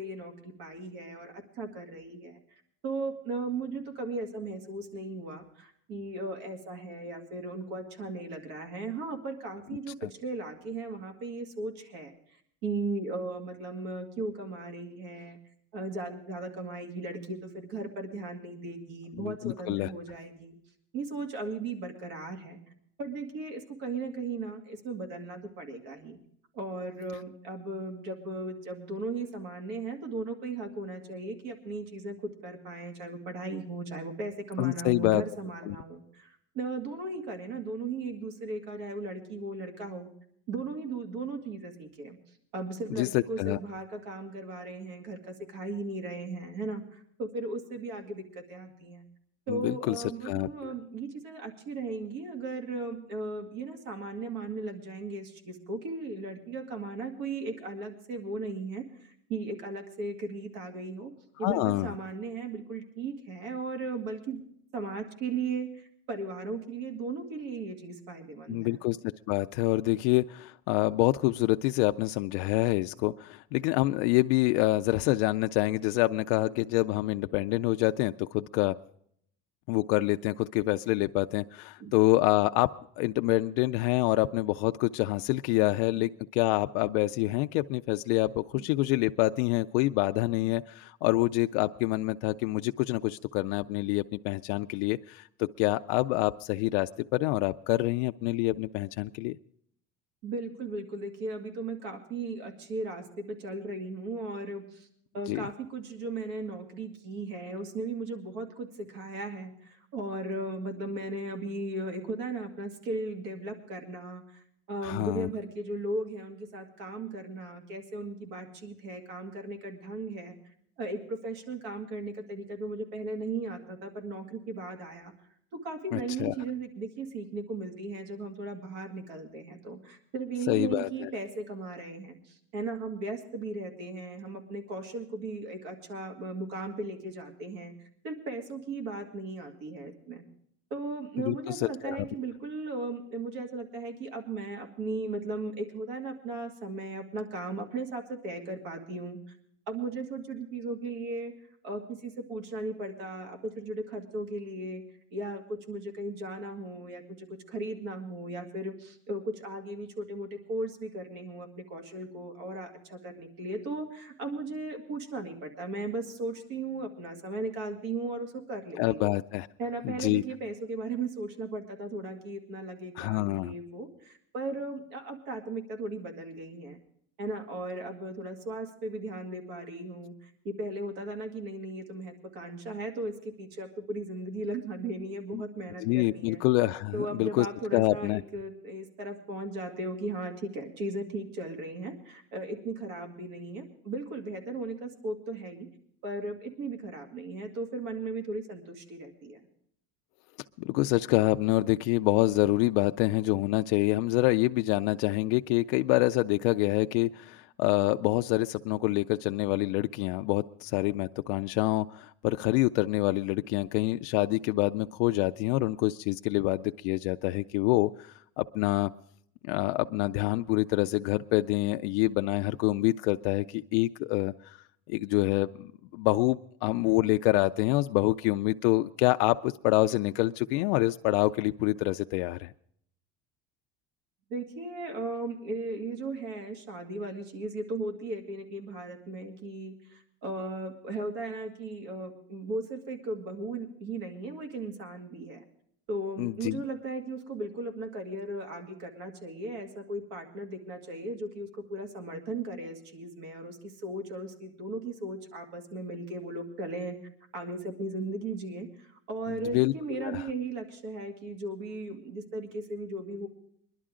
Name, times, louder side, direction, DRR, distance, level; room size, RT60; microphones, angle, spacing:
voice 1, 0.0-2.4 2.8-12.1 12.6-15.4 15.7-20.6 20.9-22.6 23.0-26.2 26.5-40.1 40.5-42.2 42.5-49.0 49.5-61.1 61.4-64.4 64.7-68.8 81.8-81.9 85.6-86.0 88.5-88.6 90.4-90.5 100.2-104.9 105.1-114.4 114.7-120.4 120.8-125.1 125.5-137.7 138.0-140.2 140.7-149.4 149.7-151.3 151.6-154.8 155.1-169.1 169.6-176.8 177.2-186.4 186.9-195.7 196.0-199.4 234.3-245.4 245.9-257.0 257.3-263.3, right 2 dB, 80° right, 4 dB, 2.3 m, -37 dB
voice 2, 19.2-19.9 34.6-35.2 35.7-35.8 42.9-43.6 49.5-50.7 61.4-61.9 68.5-69.0 69.3-78.7 79.7-82.7 83.0-99.4 105.3-105.4 114.8-115.3 125.9-126.3 130.5-131.1 141.2-142.1 168.8-169.5 169.8-170.2 173.0-173.5 185.3-185.4 185.8-187.5 187.7-188.2 200.6-218.9 219.4-232.5 246.2-246.6 259.3-260.2, left 19 dB, 90° left, 8 dB, 0.5 m, -27 dB
22.0 x 11.5 x 3.7 m, 0.66 s
cardioid pair, 130°, 32 cm